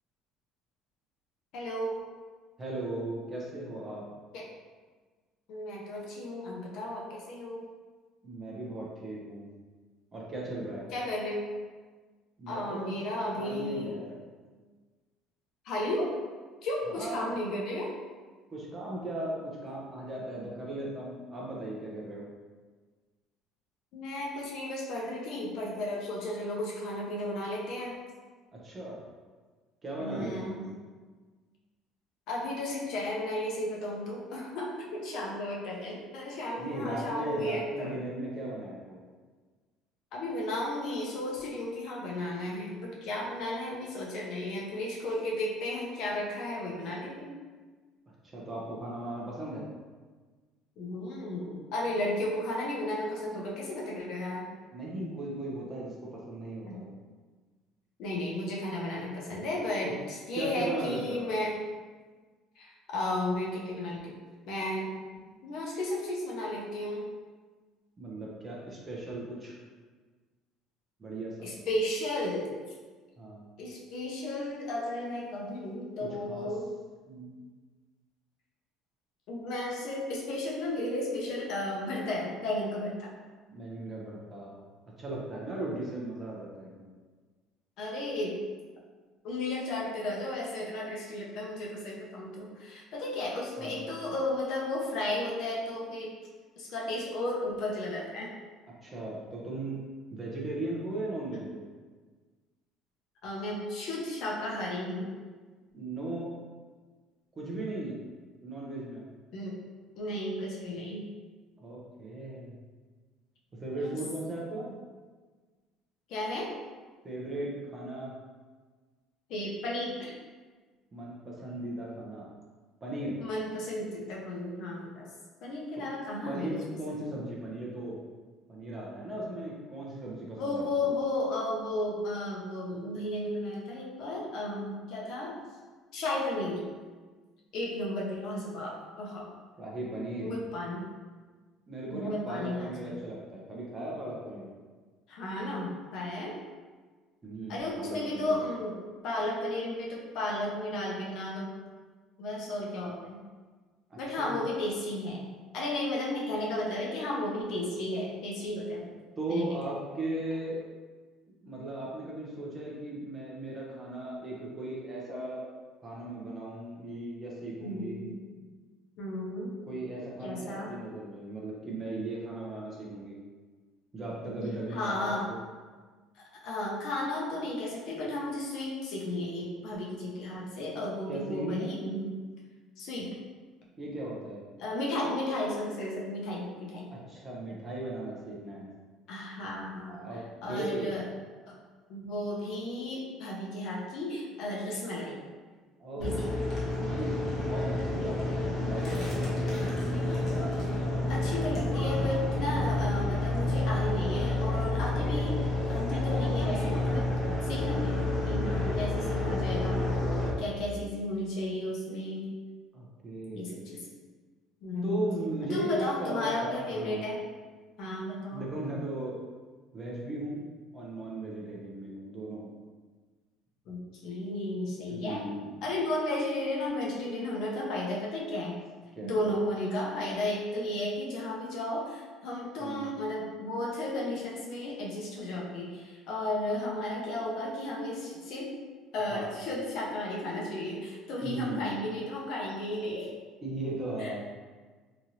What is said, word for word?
Hello. Hello. कैसे हो आप? कै- मैं तो अच्छी हूँ, आप बताओ आप कैसे हो। मैं भी बहुत ठीक हूँ। और क्या चल रहा है? क्या कर रहे हो। मैं आ, तो मेरा अभी हाल ही में ही आया। हाल ही में। क्यों, कुछ काम हाँ। नहीं करने का। कुछ काम क्या, कुछ काम आ जाता है तो कर लेता हूँ। आप बताइए क्या कर रहे हो? मैं कुछ नहीं, बस पढ़ रही थी, पढ़कर अब सोचा चलो कुछ खाना पीना बना लेते हैं। अच्छा। क्या बना लिया खाने हम्म। में? अभी तो सिर्फ चाय बनाई है, सही बताऊं तो शाम का वक्त आ गया ना, शाम नहीं, हाँ रात शाम हो में गई है रात में तो। डिनर में क्या बनाया था? अभी बनाऊंगी, सोच रही हूँ कि हाँ बनाना है, बट क्या बनाना है अभी सोचा नहीं है, फ्रिज खोल के देखते हैं क्या रखा है वही बना लेंगे। अच्छा, तो आपको खाना बनाना पसंद है? हम्म अरे लड़कियों को खाना नहीं बनाना पसंद होगा, कैसी बातें कर रहे हो यार। नहीं, कोई कोई होता है जिसको पसंद नहीं होता। नहीं नहीं, मुझे खाना बनाना पसंद है, तो बट क्या ये क्या है बना लेते कि हो? मैं आ, मैं क्या क्या बना लेती हूँ। मैं मोस्टली सब चीज बना लेती हूँ। मतलब क्या स्पेशल कुछ बढ़िया सा? स्पेशल। हाँ। स्पेशल अगर मैं कहूँ तो कुछ खास? हम्म। मैं सिर्फ स्पेशल ना, मेरे लिए स्पेशल भरता है, बैंगन का भरता। बैंगन का भरता अच्छा लगता है ना, रोटी से मजा आ जाता है एकदम। अरे उंगलियां चाटते रह जाओ, ऐसे इतना टेस्टी लगता है मुझे तो, सही बताऊं तो। पता है क्या है उसमें, एक तो हाँ। अ, मतलब वो फ्राई होता है तो फिर उसका टेस्ट और ऊपर चला जाता है। अच्छा, तो तुम वेजिटेरियन हो या नॉन वेज हो? अ, मैं शुद्ध शाकाहारी हूँ। नो, कुछ भी नहीं नॉन वेज में? न- नहीं, कुछ भी नहीं। ओके। तो फेवरेट यस। फूड कौन सा है आपका? क्या है। फेवरेट खाना? फिर पनीर। मन पसंदीदा खाना? पनीर? मन पसंदीदा पनीर, हाँ बस पनीर के तो अलावा कहाँ है पनीर में कुछ कौन सी पसंद। सब्जी? पनीर तो पनीर आता है ना, उसमें कौन सी सब्जी वो पसंद है वो आपको? वो अ, वो अ, वो भैया ने बनाया था एक बार, अम, क्या था, शाही पनीर। एक नंबर का लाजवाब, आहा। शाही पनीर? मुंह में पानी, मेरे को मुंह ना में पानी पालक आ पनीर अच्छा जाए। लगता है। कभी खाया पालक पनीर? हाँ ना, खाया है। अरे हम्म उसमें पालक भी तो पनीर। अम, पालक पनीर में भी तो पालक में डाल के बना दो, बस और क्या होता है। बट हाँ अच्छा। वो भी टेस्टी है। अरे नहीं, मतलब नहीं, कहने का मतलब है कि हाँ वो भी टेस्टी है, टेस्टी होता है। तो मैंने भी खाया। आपके मतलब आपने कभी सोचा है कि मैं मेरा खाना एक कोई ऐसा खाना मैं बनाऊंगी या सीखूंगी? हम्म। हम्म। कोई ऐसा खाना है कैसा। आपकी नज़र में, मतलब कि मैं ये खाना बनाना सीखूंगी, जो आप तक कभी लगे ना आया हाँ। आपको? हाँ खाना तो नहीं कह सकते, बट हाँ मुझे स्वीट सीखनी है एक भाभी जी के हाथ से, और वो क्या भी वो सीखनी है? वाली स्वीट। ये क्या होता है? मिठाई मिठाई, सॉरी सॉरी सॉरी, मिठाई मिठाई। अच्छा, मिठाई बनाना सीखना है। हाँ हाँ। ओके। और अ, वो भी भाभी के हाथ की अ, रसमलाई, ये ओह, सीखना है। नाइस। बहुत अच्छी बात है, रसमलाई बहुत अच्छी लगती है। अच्छी तो लगती है बट ना, अ, मतलब मुझे आई नहीं है, और आती भी आती तो नहीं है वैसे, बट सीखूंगी कि हाँ कैसे सीखा जाएगा, क्या क्या चीजें होनी चाहिए उसमें, ओके। ये सब चीजें। तो हम्म मुझे तुम ये बताओ लगता तुम्हारा है, क्या फेवरेट हाँ। है। हाँ बताओ। देखो, मैं तो वेज भी हूँ और नॉन वेजिटेरियन भी हूँ, दोनों। ओके सही है। हम्म। अरे नॉन वेजिटेरियन और वेजिटेरियन होने का फायदा पता है क्या है। क्या है? दोनों होने का फायदा एक तो ये है कि जहां भी जाओ, हम तुम हाँ। मतलब बोथ कंडीशंस में एडजस्ट हो जाओगे। और हमारा क्या होगा कि हमें सिर्फ अ, हाँ। शुद्ध शाकाहारी खाना चाहिए, तो ही हम हम्म। खाएंगे, नहीं तो हम खाएंगे ही नहीं। ये तो है।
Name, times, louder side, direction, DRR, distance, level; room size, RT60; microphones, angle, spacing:
voice 1, 1.5-2.0 4.3-4.4 5.5-7.6 10.9-11.5 12.5-13.9 15.6-16.1 16.6-17.9 23.9-28.0 30.0-30.7 32.3-37.9 40.1-47.3 50.8-54.5 56.7-56.8 58.0-61.6 62.6-64.2 64.4-67.1 71.4-72.5 73.6-76.7 79.3-83.1 87.8-88.4 89.2-96.2 96.6-98.3 103.2-105.1 109.3-109.6 110.0-111.0 113.8-113.9 116.1-116.5 119.3-120.1 123.2-125.1 125.4-126.6 130.4-135.3 135.9-136.7 137.5-139.3 140.2-140.9 141.9-143.0 145.1-146.3 147.5-148.8 149.0-151.5 152.2-153.2 154.0-155.3 155.5-158.9 159.3-159.6 167.6-168.2 169.0-169.5 170.2-170.7 174.2-174.3 174.7-175.3 176.4-182.1 182.8-183.1 184.6-186.9 189.1-190.0 190.4-191.1 191.5-191.6 191.9-195.2 196.0-196.2 199.4-199.6 201.1-205.4 205.7-207.1 207.4-210.0 210.4-212.3 213.3-213.8 214.6-215.0 215.5-217.2 217.8-218.5 223.7-225.2 225.6-228.5 229.0-238.5 238.9-243.1 244.0-244.1, left 1 dB, 60° left, -3 dB, 0.6 m, -34 dB
voice 2, 2.6-4.0 8.2-9.5 10.1-10.9 12.4-12.9 13.4-14.1 16.9-17.4 18.5-22.3 28.5-29.0 29.8-30.7 36.6-39.0 48.3-49.6 54.7-56.9 59.8-59.9 60.3-61.3 68.0-69.6 71.0-71.5 73.2-73.4 76.0-76.5 77.1-77.4 83.5-84.6 85.0-86.9 93.6-93.9 98.8-99.8 100.1-101.6 105.7-106.5 107.4-108.0 108.4-109.0 111.6-112.5 113.6-114.7 117.0-118.1 120.9-122.3 122.8-123.2 125.7-125.8 126.2-127.9 128.5-130.9 139.6-140.3 141.7-144.5 147.2-148.4 153.9-154.3 159.2-160.6 161.4-165.5 165.8-168.1 169.7-173.2 173.9-175.4 181.1-181.7 183.8-184.4 186.9-188.7 189.9-190.2 190.5-191.0 195.8-196.0 196.7-199.9 212.7-213.5 214.8-217.0 218.3-219.2 219.7-220.4 220.7-222.6 224.9-225.5 228.9-229.2 232.6-232.9 239.1-239.3 241.2-241.7 243.4-244.2, right 1 dB, 20° right, -4 dB, 0.6 m, -37 dB
sound 1, 196.0-210.3, left 2 dB, 30° left, 1.0 m, -29 dB
2.9 x 2.5 x 2.8 m, 1.4 s
cardioid pair, 150°, 0 cm